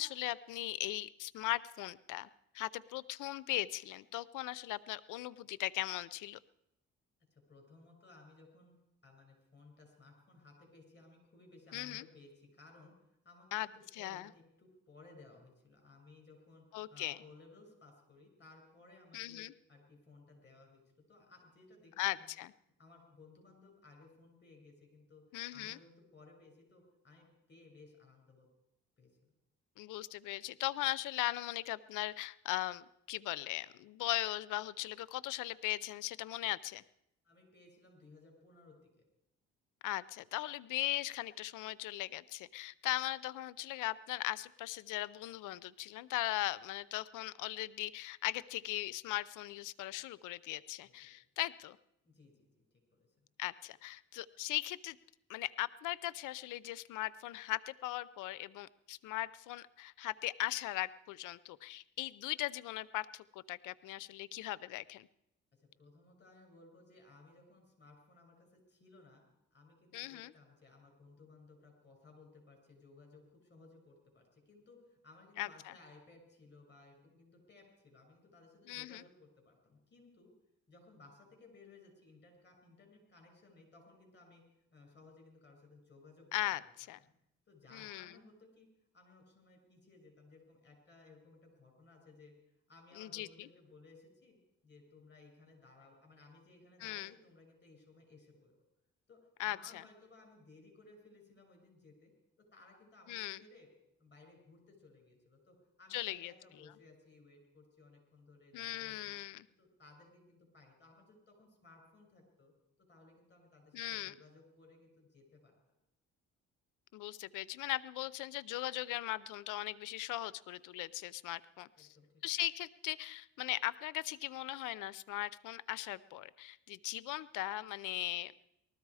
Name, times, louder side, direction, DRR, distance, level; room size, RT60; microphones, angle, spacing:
voice 1, 0.0-2.3 2.5-6.4 11.7-12.0 13.5-13.7 13.9-14.3 16.7-17.2 19.1-19.5 22.0-22.5 25.3-25.8 29.8-36.8 39.8-51.8 53.4-55.0 55.3-65.1 69.9-70.3 75.4-75.5 78.7-79.0 86.3-87.0 87.7-88.1 93.0-93.5 96.8-97.1 99.4-99.8 103.1-103.4 105.9-106.7 108.5-109.5 113.7-114.1 116.9-121.9 122.2-128.3, left 16 dB, 90° left, 19 dB, 0.6 m, -39 dB
voice 2, 7.3-16.6 16.9-22.3 22.8-25.2 25.5-28.5 29.0-29.3 37.2-38.8 50.8-50.9 52.0-52.6 52.9-53.1 65.5-80.3 80.7-84.4 84.7-86.3 87.0-87.1 87.5-88.7 88.9-92.3 92.7-94.4 94.6-98.6 99.1-102.1 102.5-103.7 104.0-109.2 109.6-112.5 112.9-115.5 121.8-122.1, left 3 dB, 35° left, 2 dB, 6.6 m, -60 dB
19.5 x 13.5 x 4.8 m, 0.81 s
cardioid pair, 90°, 30 cm